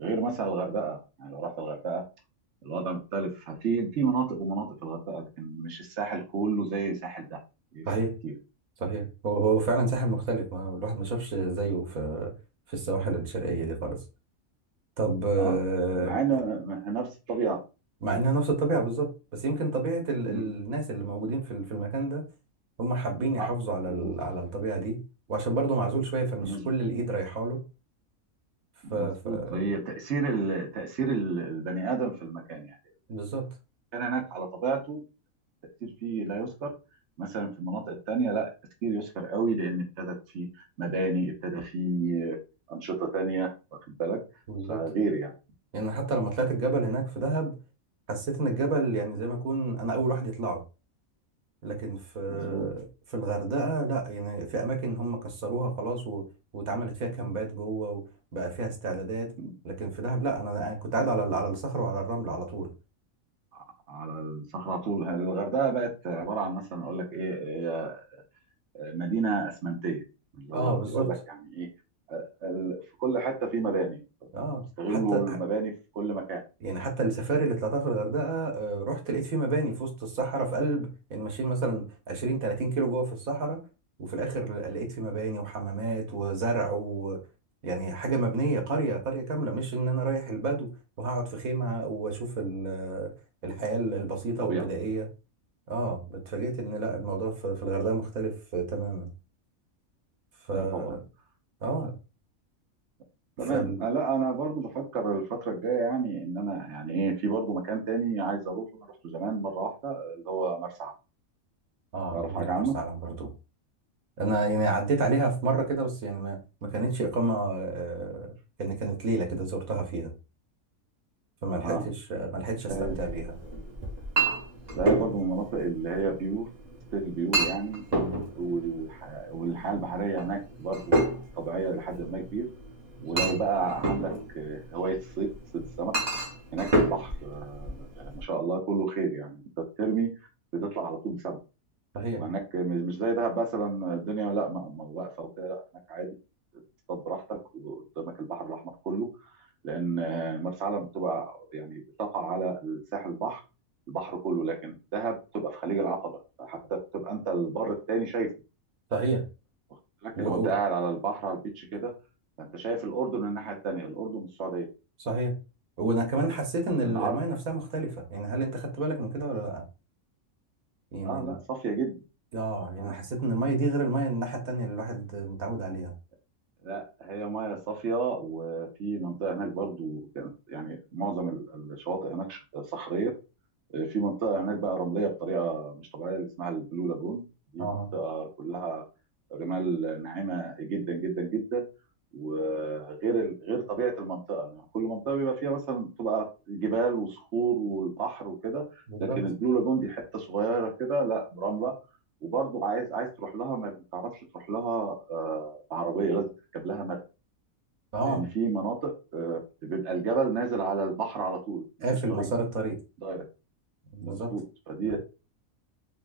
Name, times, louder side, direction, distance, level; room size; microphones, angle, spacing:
voice 1, 0.0-2.0 2.6-7.4 7.7-7.9 8.2-8.3 15.4-15.6 16.0-17.6 18.1-18.2 20.3-20.5 23.4-23.5 23.9-24.1 26.4-26.7 28.8-32.8 33.9-35.0 35.8-36.7 37.2-38.5 38.8-40.5 40.8-42.4 42.7-43.5 43.9-44.2 44.7-45.3 52.3-52.7 59.4-59.5 61.0-61.1 63.9-68.0 68.7-70.0 70.3-71.7 72.1-74.0 74.8-76.4 94.4-94.7 100.5-101.0 101.7-101.8 103.4-110.9 112.1-112.8 121.5-121.8 122.7-123.0 124.8-126.5 126.9-127.8 128.3-131.0 131.4-132.5 133.0-134.1 134.3-135.9 136.5-139.4 139.8-140.1 140.5-141.4 142.2-145.6 145.9-146.1 146.9-149.1 149.6-153.4 153.9-156.1 156.4-156.6 156.9-158.3 160.0-161.9 162.4-164.6 166.2-166.3 166.7-167.2 171.0-172.0 172.8-172.9 176.6-183.1 183.7-187.3 187.5-187.7 187.9-188.8 189.3-191.6 192.1-198.6 199.0-201.7 202.2-206.2 206.5-207.0 208.0-211.6 212.1-212.3 213.0-213.2 214.0-215.0, right 4 dB, 60° right, 1.1 m, -31 dB
voice 2, 8.8-12.3 12.7-14.0 15.0-16.1 18.0-22.2 22.8-25.0 25.3-27.6 28.9-29.7 33.1-33.5 44.5-44.8 45.7-47.5 48.1-50.6 51.6-52.8 53.1-56.2 56.5-58.0 58.3-59.3 59.6-62.7 70.5-71.1 74.3-74.6 74.9-75.4 76.6-83.6 84.0-87.2 87.6-90.7 91.0-93.1 93.4-95.1 95.7-99.1 100.5-101.0 101.6-101.9 103.5-103.8 111.9-113.3 114.2-118.3 118.6-120.1 121.4-123.3 127.9-128.2 133.1-133.4 141.9-142.2 158.9-159.2 160.2-160.5 165.1-165.4 165.8-169.6 170.9-171.4 172.3-175.9 187.6-187.9 198.9-199.2 207.9-208.2 211.8-212.8 213.9-214.3 214.9-215.0, right 3 dB, 75° right, 1.5 m, -29 dB
Chink clink, 122.7-138.2, right 2 dB, 30° right, 1.1 m, -31 dB
4.4 x 3.6 x 2.3 m
omnidirectional pair, 1.5 m